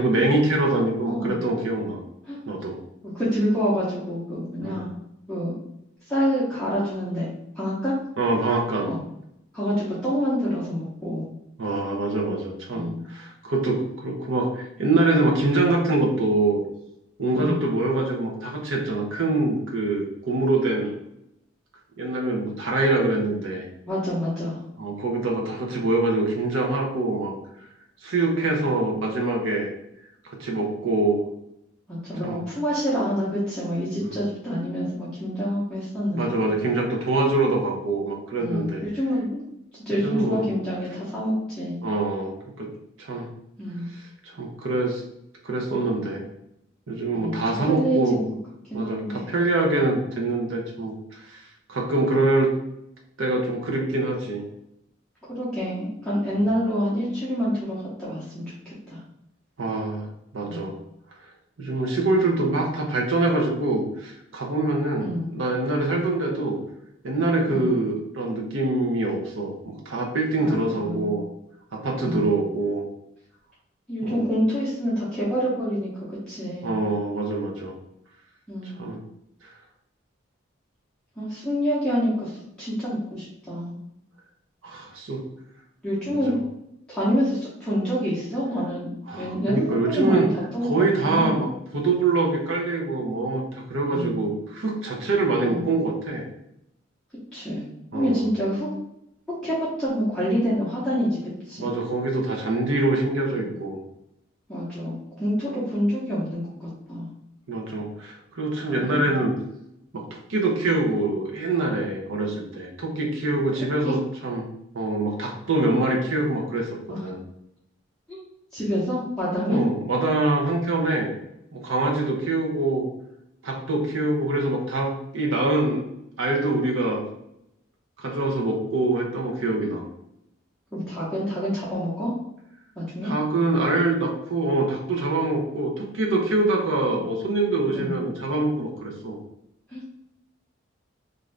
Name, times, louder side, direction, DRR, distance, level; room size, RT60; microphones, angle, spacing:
voice 1, 0.0-2.0 2.5-2.8 4.6-4.8 8.2-8.9 11.6-16.6 17.2-20.9 22.0-23.7 24.8-27.3 28.0-29.7 30.4-31.3 32.2-32.4 34.0-34.2 36.1-38.8 39.9-40.5 41.8-42.7 43.0-43.3 44.2-45.0 45.4-46.2 46.9-48.2 48.7-51.4 51.7-52.5 53.2-54.4 59.6-60.1 60.3-60.8 61.6-66.6 67.0-71.2 71.7-72.8 74.0-74.2 76.6-77.7 78.8-79.0 84.6-85.2 86.3-86.4 89.1-90.3 90.6-91.5 91.7-96.2 97.9-98.2 101.6-103.8 107.5-109.3 109.9-114.5 114.7-116.7 117.0-117.2 119.5-121.1 121.5-122.9 123.4-125.8 126.2-127.0 128.0-129.9 133.0-139.2, right 2 dB, 85° right, 0 dB, 0.7 m, -24 dB
voice 2, 1.0-1.4 2.3-2.4 3.0-4.9 5.3-5.5 6.1-7.3 7.6-8.0 8.9-9.0 9.5-11.3 12.7-13.0 17.3-17.6 23.9-24.6 31.9-36.3 38.4-39.4 39.9-41.8 43.6-43.9 47.1-47.4 47.7-48.2 48.7-49.3 55.3-59.0 60.5-60.7 65.0-65.3 67.5-67.7 70.4-71.2 72.0-72.3 73.9-76.7 78.5-78.8 81.2-83.7 85.8-86.4 86.9-90.3 90.5-91.3 93.9-94.2 95.4-95.7 97.3-97.7 97.9-98.7 99.4-101.7 103.3-103.5 104.5-106.5 106.9-107.1 108.7-109.1 113.8-114.0 116.9-117.1 118.1-118.2 118.5-119.7 129.6-129.7 130.7-132.1 132.8-133.1 137.7-137.9 139.7-139.9, equal, 5° left, -10 dB, 0.7 m, -27 dB
2.6 x 2.5 x 3.2 m, 0.79 s
head